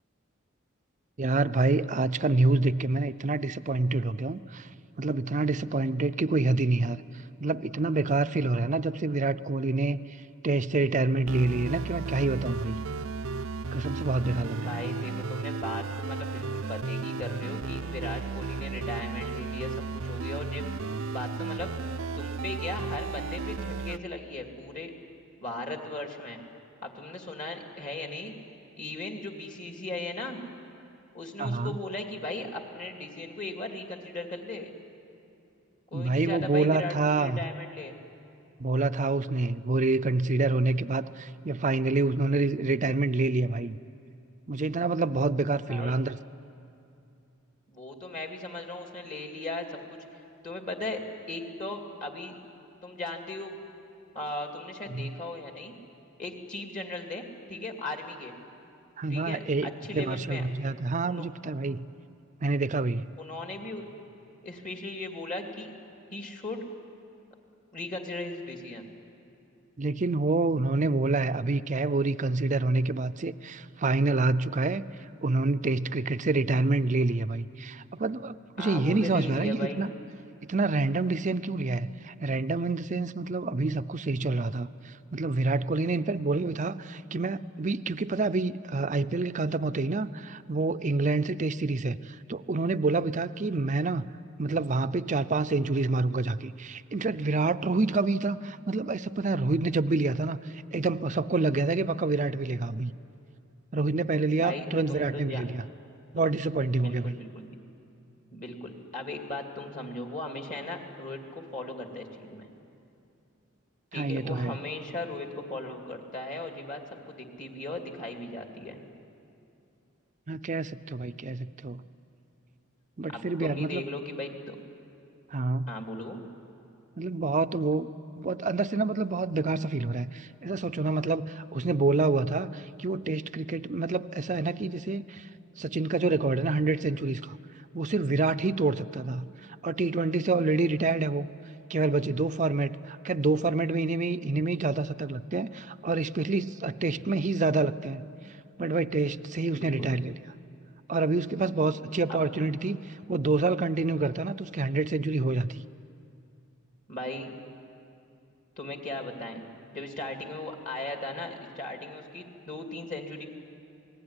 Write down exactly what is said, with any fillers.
यार भाई, आज का न्यूज़ देख के मैं इतना डिसअपॉइंटेड हो गया हूँ. मतलब इतना डिसअपॉइंटेड कि कोई हद ही नहीं यार. मतलब इतना बेकार फील हो रहा है ना जब से विराट कोहली ने टेस्ट से रिटायरमेंट ले ली है ना, कि मैं क्या ही बताऊँ भाई. कसम से बहुत बेकार लग रहा है. भाई देखो, तुमने बात तो मतलब बिल्कुल पते की कर रहे हो कि विराट कोहली ने रिटायरमेंट ले लिया, सब कुछ हो गया, और ये बात तो मतलब तुम पे क्या, हर बंदे पे झटके से लगी है पूरे भारतवर्ष में. अब तुमने सुना है या नहीं, इवन जो बीसीसीआई है ना, उसने हाँ उसको हाँ. बोला है कि भाई अपने डिसीजन को एक बार रिकंसिडर कर ले. कोई नहीं भाई वो चाहता भाई बोला विराट था. कोहली रिटायरमेंट ले. बोला था उसने, वो रिकंसीडर होने के बाद ये फाइनली उन्होंने रिटायरमेंट ले लिया भाई. मुझे इतना मतलब बहुत बेकार फील हो रहा है भाई अंदर से. वो तो मैं भी समझ रहा हूँ, उसने ले लिया सब कुछ. तुम्हें पता है, एक तो अभी तुम जानते हो, आ, तुमने शायद देखा हो या नहीं, एक चीफ जनरल थे, ठीक है, आर्मी के. हाँ ठीक हाँ, है, अच्छे एयर लेवल पे मार्शल हैं. याद है. हाँ मुझे पता है भाई. मैंने देखा भाई. उन्होंने भी स्पेशली ये बोला कि he should reconsider his decision. लेकिन वो उन्होंने बोला है, अभी क्या है, वो रिकंसिडर होने के बाद से फाइनल आ चुका है. उन्होंने टेस्ट क्रिकेट से रिटायरमेंट ले लिया भाई. अब अब मुझे हाँ ये वो नहीं तो समझ ले में आ रहा है लिया कि भाई. इतना इतना रैंडम डिसीजन क्यों लिया है. रैंडम इन द सेंस, मतलब अभी सब कुछ सही चल रहा था. मतलब विराट कोहली ने इनफैक्ट बोला भी था कि मैं अभी, क्योंकि पता है अभी आईपीएल के खत्म होते ही ना, वो इंग्लैंड से टेस्ट सीरीज है. तो उन्होंने बोला भी था कि मैं ना, मतलब वहां पे चार पांच सेंचुरीज मारूंगा जाके. इनफैक्ट विराट, रोहित का भी था. मतलब ऐसा पता है, रोहित ने जब भी लिया था ना, एकदम सबको लग गया था कि पक्का विराट भी लेगा अभी. रोहित ने पहले लिया, भाई तुरंत तुम विराट ने तो भी ले लिया. जान, बहुत डिसअपॉइंटिंग हो गया बिल्कुल भाई. बिल्कुल बिल्कुल. अब एक बात तुम समझो, वो हमेशा है ना रोहित को फॉलो करता है इस चीज में. हाँ ठीक है, ये तो वो है. हमेशा रोहित को फॉलो करता है, और ये बात सबको दिखती भी है और दिखाई भी जाती है. हाँ कह सकते हो भाई, कह सकते हो. बट अब फिर भी तुम यार ही देख मतलब. लो कि भाई तो. हाँ. हाँ बोलो. मतलब बहुत वो, बहुत अंदर से ना, मतलब बहुत बेकार सा फील हो रहा है. ऐसा सोचो ना, मतलब उसने बोला हुआ था कि वो टेस्ट क्रिकेट, मतलब ऐसा है ना कि जैसे सचिन का जो रिकॉर्ड है ना हंड्रेड सेंचुरीज का, वो सिर्फ विराट ही तोड़ सकता था. और टी ट्वेंटी से ऑलरेडी रिटायर्ड है वो. केवल बचे दो फॉर्मेट. खैर दो फॉर्मेट में इन्हीं में ही इन्हीं में ही ज़्यादा शतक लगते हैं, और स्पेशली टेस्ट में ही ज़्यादा लगते हैं. बट भाई टेस्ट से ही उसने रिटायर ले लिया. और अभी उसके पास बहुत अच्छी अब अपॉर्चुनिटी थी. वो दो साल कंटिन्यू करता ना, तो उसकी हंड्रेड सेंचुरी हो जाती. भाई तुम्हें क्या बताएं, जब स्टार्टिंग में वो आया था ना, स्टार्टिंग में उसकी दो तीन सेंचुरी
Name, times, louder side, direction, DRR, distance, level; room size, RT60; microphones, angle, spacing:
voice 1, 1.2-4.7 5.0-7.0 7.4-10.0 10.4-12.8 13.7-14.7 31.4-31.8 35.9-37.4 38.6-43.8 44.5-46.2 54.9-55.1 59.0-61.9 62.4-63.1 69.8-74.8 75.2-79.9 80.5-94.1 94.4-100.4 100.7-102.9 103.7-105.6 106.1-107.1 113.9-114.6 120.3-121.8 123.0-123.8 125.3-125.7 127.0-127.9 128.2-135.3 135.6-137.4 137.7-141.3 141.7-148.0 148.6-150.1 150.9-155.6, right 3 dB, 35° right, 13 dB, 0.5 m, -27 dB
sound 1, 11.3-24.0, right 4 dB, 80° right, 0.6 m, -34 dB
voice 2, 14.6-20.7 21.1-21.7 22.1-24.9 25.4-26.4 26.8-28.3 28.8-30.5 31.1-34.7 35.9-38.0 45.7-46.0 47.7-51.0 51.3-52.4 52.8-53.6 54.1-55.8 56.2-57.2 57.5-58.3 59.1-60.5 61.0-61.3 63.2-63.9 64.4-65.7 66.1-66.7 67.7-68.9 78.6-79.9 104.4-105.4 106.8-107.6 108.3-112.5 113.9-116.8 117.1-118.8 123.1-124.6 125.7-126.2 149.5-149.9 151.3-151.7 152.1-152.3 156.9-157.3 158.6-159.4 159.7-163.3, left 2 dB, 40° left, 3 dB, 2.5 m, -37 dB
28.0 x 20.0 x 9.8 m, 2.6 s
head